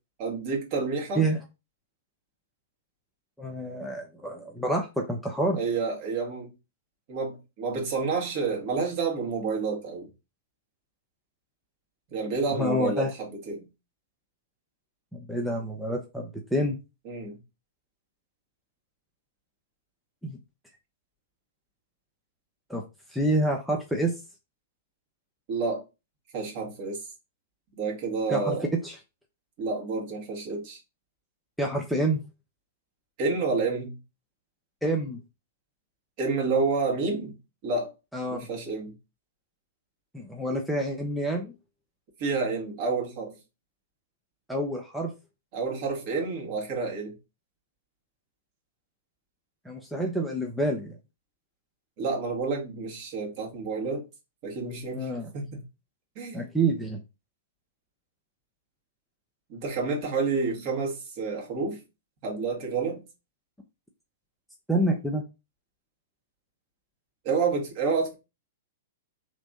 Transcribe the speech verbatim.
اديك تلميحة. فيها آآ براحتك أنت حُر. هي هي م ما ما بتصنّعش ما لهاش دعوة بالموبايلات أوي. يعني بعيدة عن ما هو الموبايلات ده حبّتين. بعيد عن الموبايلات حبّتين. إمم. طب فيها حرف S؟ لأ، ما فيهاش حرف S. ده كده فيها حرف H؟ لأ، برضه ما فيهاش H. فيها حرف M؟ N والّا M؟ M. M اللي هو ميم؟ لأ، ما آه. فيهاش M. ولا فيها N يعني؟ فيها N أول حرف. أول حرف؟ أول حرف N وآخرها N. هي مستحيل تبقى اللي في بالي يعني. لأ، ما أنا باقول لك مش بتاعة موبايلات، أكيد مش نوكيا. آه. أكيد يعني. أنت خمّنت حوالي خمس حروف لحد دلوقتي غلط. استنى كده. اوعى بت اوعى ت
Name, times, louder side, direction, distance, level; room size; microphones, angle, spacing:
voice 1, 0.2-1.3 5.6-6.5 7.1-10.1 12.1-13.7 17.0-17.4 25.5-25.8 26.3-27.0 27.8-28.7 29.6-30.8 33.2-34.0 36.2-37.3 37.6-37.9 38.3-38.9 42.2-43.3 45.5-47.1 52.0-54.1 54.4-55.6 56.1-56.5 59.5-61.8 62.2-63.0 67.2-68.1, right 4 dB, 40° right, 1.7 m, -29 dB
voice 2, 3.4-5.6 12.6-13.1 15.1-16.8 20.2-20.4 22.7-22.8 23.1-24.1 28.3-29.0 31.6-32.2 34.8-35.2 38.1-38.4 40.1-41.5 44.5-45.1 49.7-51.0 54.9-55.3 56.3-57.0 64.7-65.2, right 1 dB, ahead, 0.7 m, -28 dB
3.5 x 3.1 x 4.1 m
figure-of-eight pair, 105°, 0 cm